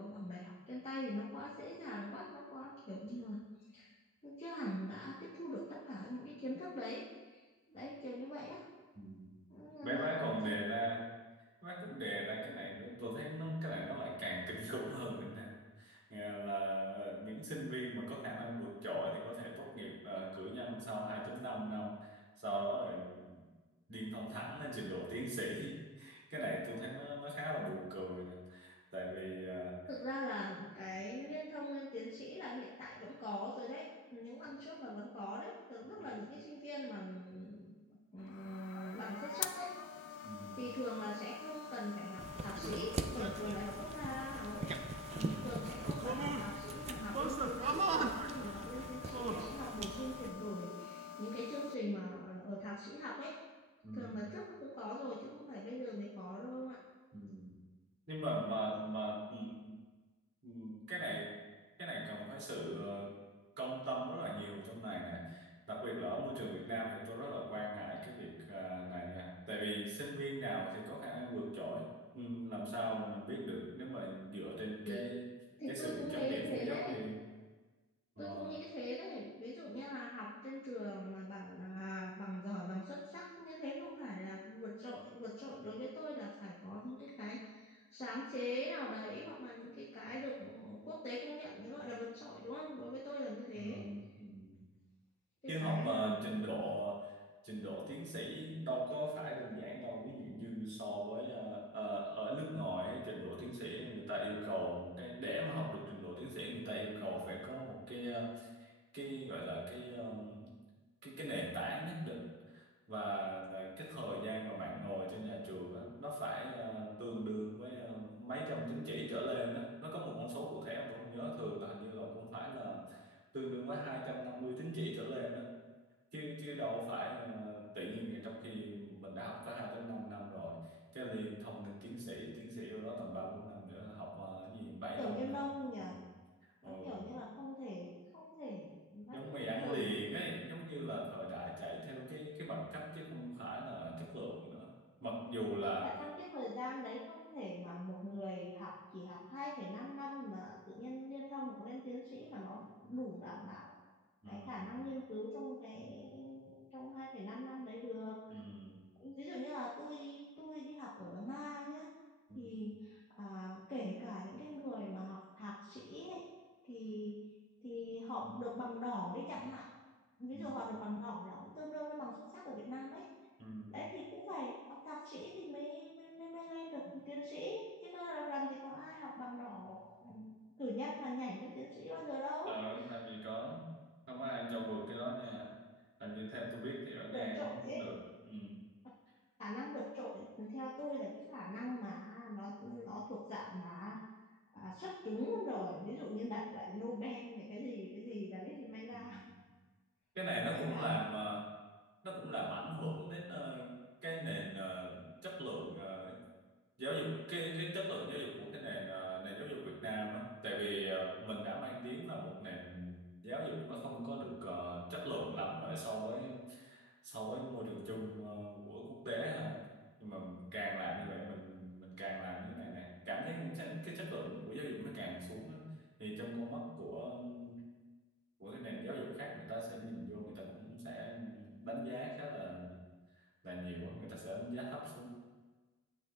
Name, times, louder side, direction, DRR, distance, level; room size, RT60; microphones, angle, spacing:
voice 1, 0.0-3.4 3.7-3.9 4.2-7.4 7.7-8.7 9.5-10.5 29.9-39.7 40.5-44.8 45.4-53.3 53.9-56.8 58.3-58.6 74.9-75.0 75.6-76.9 78.2-93.8 95.4-96.2 135.0-136.0 136.6-139.9 145.8-153.7 154.2-158.2 159.0-161.9 162.3-166.2 166.6-167.2 167.6-169.7 170.2-173.0 173.7-180.3 180.6-182.9 187.1-187.8 189.4-194.0 194.5-199.2 200.5-200.8, left 1 dB, 30° left, -6 dB, 1.0 m, -44 dB
voice 2, 8.9-9.3 9.8-11.0 11.6-15.5 15.8-23.4 23.9-29.8 30.8-31.0 40.2-40.6 45.1-45.5 53.8-54.2 57.1-57.5 58.1-59.8 60.4-61.3 61.8-63.1 63.6-71.9 72.1-75.2 75.7-77.2 78.2-78.5 93.5-94.6 95.5-97.1 97.4-110.5 111.0-112.2 112.5-125.5 126.1-130.6 130.9-135.4 136.6-137.1 139.1-144.7 145.0-145.9 154.2-154.6 158.3-158.9 162.3-162.6 170.3-170.5 173.4-173.7 182.4-183.6 184.1-185.5 186.0-188.0 188.2-188.6 198.9-199.3 200.1-201.4 202.0-203.7 204.0-206.2 206.8-219.6 220.0-225.6 226.0-227.6 228.4-232.8 233.4-235.1, right 1 dB, 55° right, -5 dB, 2.4 m, -42 dB
sound 1, 38.2-51.7, left 8 dB, 60° left, 0.3 m, -47 dB
sound 2, 42.2-50.3, right 3 dB, 30° right, 0.4 m, -40 dB
8.8 x 7.5 x 2.3 m, 1.2 s
head